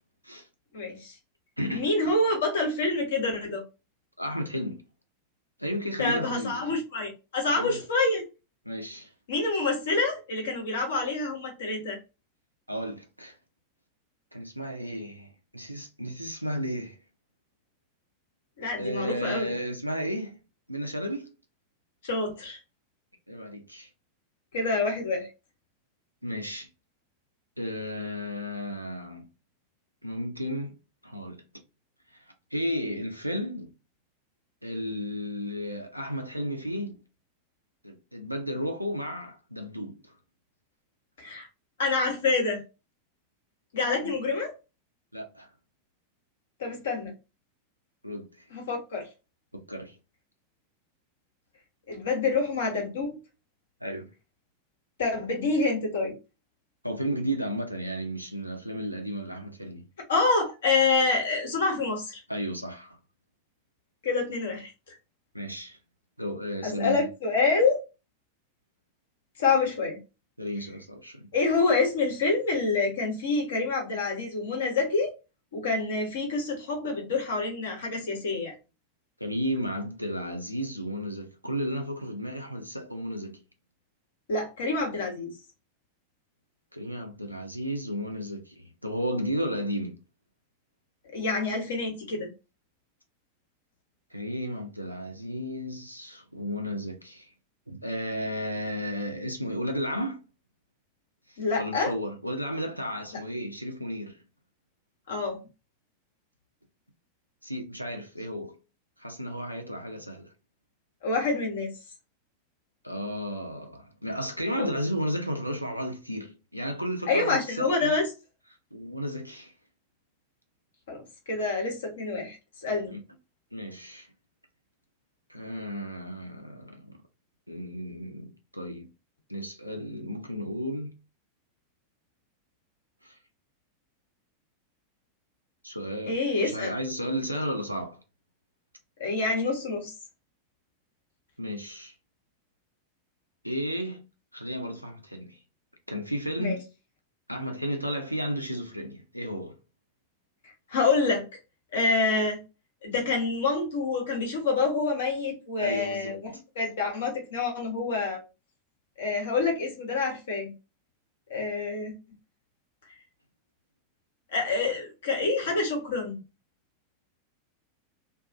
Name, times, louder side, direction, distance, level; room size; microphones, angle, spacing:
voice 1, 0.7-1.1 1.7-3.6 6.0-8.2 9.3-12.0 18.6-19.5 22.0-22.6 24.5-25.3 41.2-41.5 41.8-42.6 43.7-44.5 46.6-47.1 48.5-49.1 51.9-53.2 55.0-56.1 60.1-62.2 64.0-64.7 66.6-67.8 69.4-70.0 71.3-75.1 75.5-78.5 84.3-85.3 91.1-92.3 101.4-101.9 105.1-105.4 111.0-111.7 114.6-114.7 117.1-118.1 120.9-123.0 136.0-136.7 139.0-139.9 146.4-146.6 150.7-151.2 151.7-152.4 152.8-158.2 159.0-160.5 161.3-161.9 164.3-166.2, left 3 dB, 60° left, 1.2 m, -27 dB
voice 2, 1.6-1.9 4.2-4.8 5.6-6.7 7.5-7.8 8.6-9.1 12.7-13.3 14.3-17.0 18.8-20.4 20.7-21.3 23.3-23.9 26.2-26.7 27.6-29.3 30.0-30.7 31.0-31.4 32.5-33.7 34.6-37.0 37.8-40.1 44.0-44.2 45.1-45.5 48.0-48.5 49.5-50.0 53.8-54.1 56.8-59.8 62.3-63.0 65.3-65.8 66.2-67.1 70.4-71.3 79.2-83.4 86.7-90.0 94.1-97.3 97.7-100.2 101.3-104.2 107.4-108.6 109.0-110.3 112.8-117.9 118.7-119.5 122.9-123.0 123.5-124.1 125.3-126.9 127.5-128.9 129.3-130.9 133.0-133.2 135.6-138.0 141.4-141.9 143.4-144.1 144.3-145.4 145.9-146.6 147.3-149.6 155.6-156.1, equal, 90° right, 0.6 m, -33 dB
2.6 x 2.4 x 2.5 m
figure-of-eight pair, 90°, 0 cm